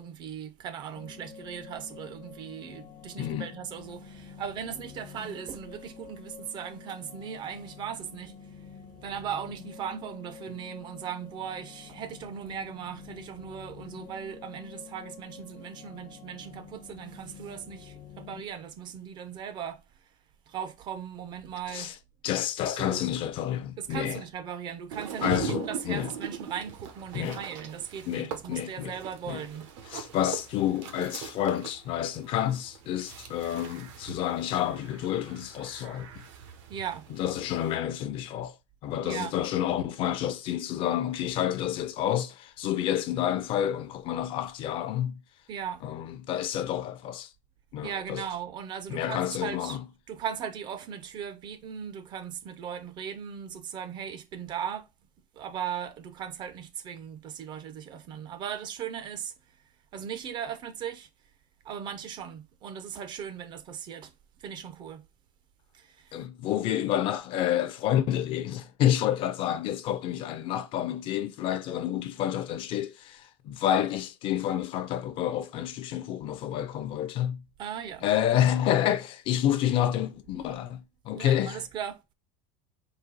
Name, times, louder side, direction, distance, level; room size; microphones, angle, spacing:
voice 1, 0.0-8.3 9.0-19.8 20.5-21.9 22.8-23.0 23.8-29.7 36.7-37.1 39.0-39.3 45.5-45.8 47.8-49.8 50.1-54.9 55.3-59.3 59.9-61.1 61.6-64.1 64.4-65.0 65.7-66.2 77.6-78.0 81.1-82.1, right 8 dB, 30° right, 0.4 m, -38 dB
sound 1, 1.0-18.4, left 6 dB, 75° left, 1.1 m, -48 dB
voice 2, 3.2-3.5 21.7-21.9 22.2-24.2 25.2-26.1 27.1-27.4 28.1-28.9 29.3-29.5 29.9-36.1 37.1-38.5 38.8-45.2 45.8-47.3 47.7-48.2 48.9-49.9 66.1-77.4 78.0-81.6, left 11 dB, 35° left, 0.4 m, -29 dB
sound 2, 24.9-37.7, right 7 dB, 90° right, 1.0 m, -41 dB
3.9 x 2.6 x 4.4 m
cardioid pair, 170°, 15 cm